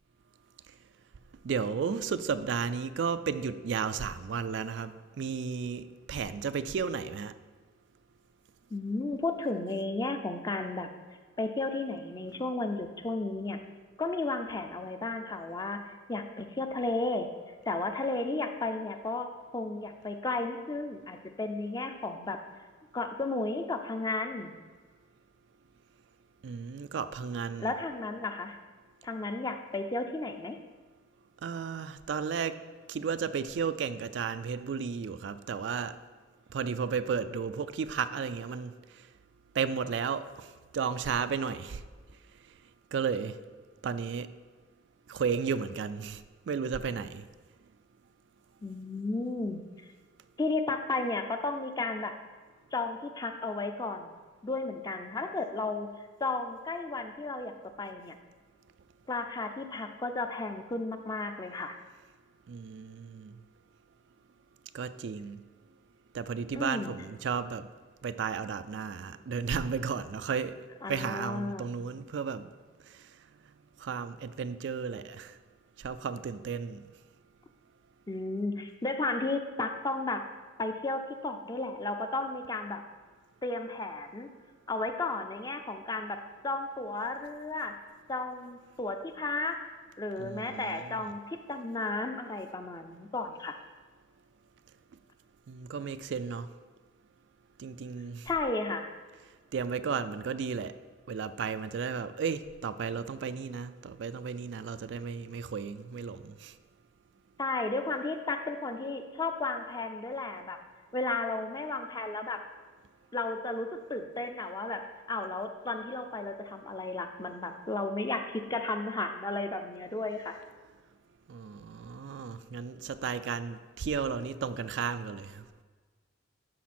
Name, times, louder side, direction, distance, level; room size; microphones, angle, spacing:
voice 1, 1.4-7.3 26.4-27.7 31.4-32.6 32.9-35.9 36.5-39.1 39.5-41.8 42.9-43.4 43.8-44.4 45.1-47.3 62.5-63.4 64.7-65.4 66.1-67.7 68.0-70.6 70.9-72.5 72.9-73.1 73.8-75.4 75.8-76.9 90.2-91.1 95.5-96.5 97.6-98.3 99.5-100.7 101.1-106.5 121.3-125.5, right 6 dB, 60° right, 0.3 m, -34 dB
voice 2, 8.7-10.9 11.4-13.6 14.0-17.3 17.7-22.4 22.9-24.5 27.6-28.6 29.0-30.6 48.6-49.6 50.4-52.2 52.7-54.1 54.4-55.9 56.2-57.5 57.8-58.2 59.1-61.8 66.5-66.9 70.8-71.8 78.1-80.2 80.6-82.8 83.4-84.3 84.7-86.2 86.4-87.7 88.1-89.6 90.0-93.6 98.2-98.9 107.4-110.6 110.9-112.4 113.1-114.8 115.1-120.4, left 2 dB, 20° left, 0.5 m, -33 dB
12.0 x 4.6 x 4.3 m
head